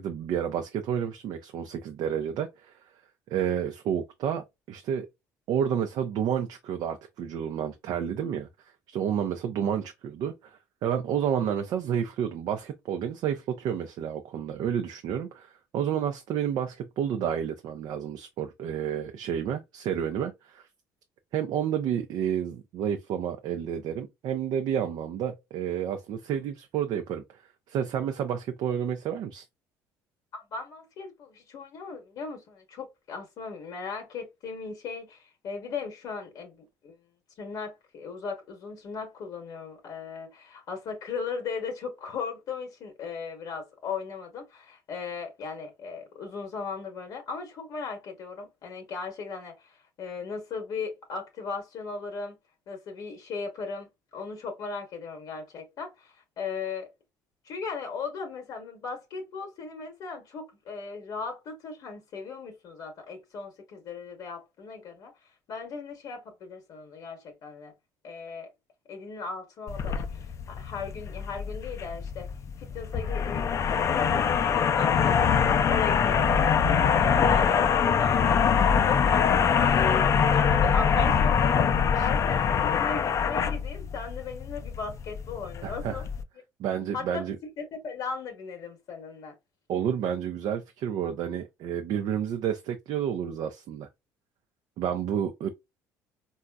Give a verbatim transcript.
Tabii bir ara basket oynamıştım eksi on sekiz derecede e, soğukta. İşte orada mesela duman çıkıyordu artık vücudumdan. Terledim ya. İşte ondan mesela duman çıkıyordu. Ve ben o zamanlar mesela zayıflıyordum. Basketbol beni zayıflatıyor mesela o konuda. Öyle düşünüyorum. O zaman aslında benim basketbolu da dahil etmem lazım bu spor e, şeyime, serüvenime. Hem onda bir e, zayıflama elde ederim. Hem de bir anlamda e, aslında sevdiğim sporu da yaparım. Sen, sen mesela basketbol oynamayı sever misin? Ben basketbol hiç oynamadım biliyor musun? Hani çok aslında merak ettiğim şey e, bir de şu an e, tırnak uzak uzun tırnak kullanıyorum. E, aslında kırılır diye de çok korktuğum için e, biraz oynamadım. E, Yani e, uzun zamandır böyle ama çok merak ediyorum. Hani gerçekten hani, e, nasıl bir aktivasyon alırım, nasıl bir şey yaparım onu çok merak ediyorum gerçekten. E, Çünkü hani o da mesela basketbol seni mesela çok e, rahatlatır. Hani seviyormuşsun zaten eksi on sekiz derecede yaptığına göre. Bence hani şey yapabilirsin onu gerçekten hani e, elinin altına alıp hani her gün her gün değil de işte fitness'a girdiğinde haftada bir oraya gittiğinde veya gittiğin zaman lütfen e, seninle bir anlaşma yapalım. Ben seninle gitmek gideyim. Sen de benimle bir basketbol oyna. Nasıl? Bence Hatta bence bisiklete falan da binelim seninle. olur. Bence güzel fikir bu arada. Hani e, birbirimizi destekliyor da oluruz aslında. Ben bu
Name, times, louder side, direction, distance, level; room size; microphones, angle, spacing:
voice 1, 0.0-2.8 3.3-5.1 5.5-8.5 8.9-20.7 21.3-27.4 27.7-29.4 85.6-86.0 86.6-87.4 89.7-93.9 94.8-95.5, right 9 dB, 65° right, 0.5 m, -30 dB
voice 2, 30.3-36.9 37.4-52.4 52.7-56.9 57.4-65.1 65.5-67.7 68.0-68.5 68.9-72.3 72.6-86.1 86.9-89.3, left 5 dB, 60° left, 0.9 m, -37 dB
sound 1, 69.7-86.2, left 7 dB, 45° left, 0.4 m, -24 dB
4.0 x 2.3 x 2.2 m
supercardioid pair, 85°, 7 cm